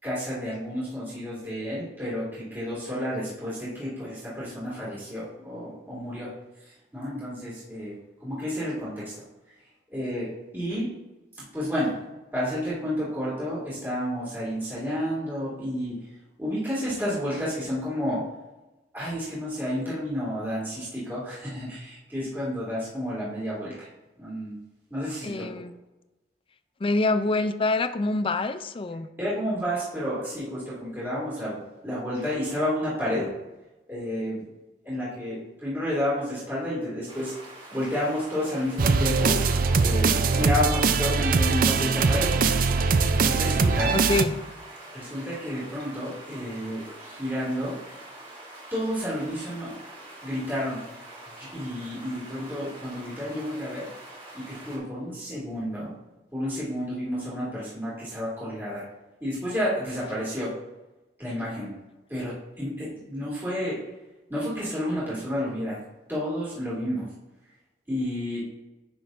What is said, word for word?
casa de algunos conocidos de él, pero que quedó sola después de que pues esta persona falleció o, o murió, ¿no? Entonces, eh, como que ese era el contexto. Eh, y, pues bueno, para hacerte el cuento corto, estábamos ahí ensayando y ubicas estas vueltas que son como, ay, es que no sé, hay un término dancístico, que es cuando das como la media vuelta. Mm, No sé si lo... Eh, media vuelta, ¿era como un vals o...? Era como un vals, pero sí, justo como que dábamos la, la vuelta y estaba una pared eh, en la que primero le dábamos de espalda y después volteábamos todos al mismo tiempo, eh, mirábamos todos al mismo tiempo de esa pared. Entonces, okay. Resulta que de pronto, eh, girando, todos al unísono gritaron y, y de pronto cuando gritaron yo me acabé y te juro, por un segundo por un segundo vimos a una persona que estaba colgada y después ya desapareció la imagen, pero eh, no fue no fue que solo una persona lo viera, todos lo vimos y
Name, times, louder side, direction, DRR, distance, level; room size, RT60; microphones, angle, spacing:
voice 1, 0.0-6.3 6.6-9.1 9.9-10.9 11.4-11.9 12.3-16.0 16.4-18.2 18.9-23.9 24.2-24.5 24.9-25.5 29.2-33.3 33.9-34.5 34.8-37.3 37.7-39.4 39.8-42.3 43.2-43.9 44.9-47.8 48.7-49.7 50.2-50.8 51.4-53.9 54.3-55.9 56.3-58.8 59.2-60.5 61.2-61.7 62.1-63.8 64.3-65.8 66.1-67.1 67.9-68.4, equal, 15° right, -9 dB, 2.5 m, -31 dB
voice 2, 25.2-25.7 26.8-29.1 43.9-44.4, left 2 dB, 30° left, 11 dB, 0.4 m, -26 dB
sound 1, 37.1-54.8, right 1 dB, 35° right, 2.7 m, -45 dB
sound 2, 38.8-44.3, right 4 dB, 55° right, 0.4 m, -22 dB
9.9 x 6.2 x 2.6 m, 1.0 s
head